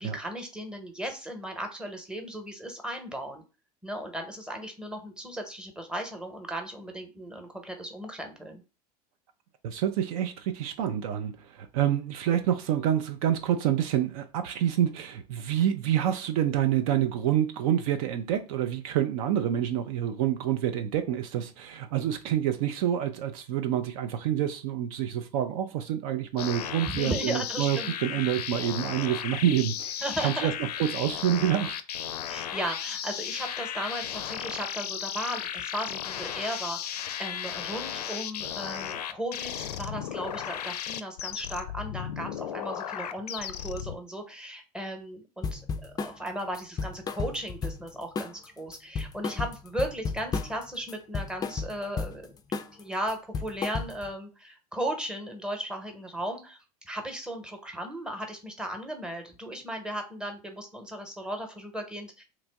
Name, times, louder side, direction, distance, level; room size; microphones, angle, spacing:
voice 1, 0.0-3.4 3.8-8.6 26.8-27.9 30.0-30.5 32.3-52.3 52.8-56.6 56.8-62.2, right 1 dB, 5° right, 0.9 m, -36 dB
voice 2, 9.6-30.5 30.8-31.8, right 10 dB, 65° right, 0.5 m, -27 dB
sound 1, 26.4-44.0, left 10 dB, 80° left, 0.4 m, -35 dB
sound 2, 45.4-46.2 46.5-47.9 48.2-48.4 48.7-50.6 50.9-52.2 52.5-52.8 53.1-54.1, left 4 dB, 20° left, 0.4 m, -33 dB
3.0 x 2.5 x 3.4 m
hypercardioid pair, 85°, 20 cm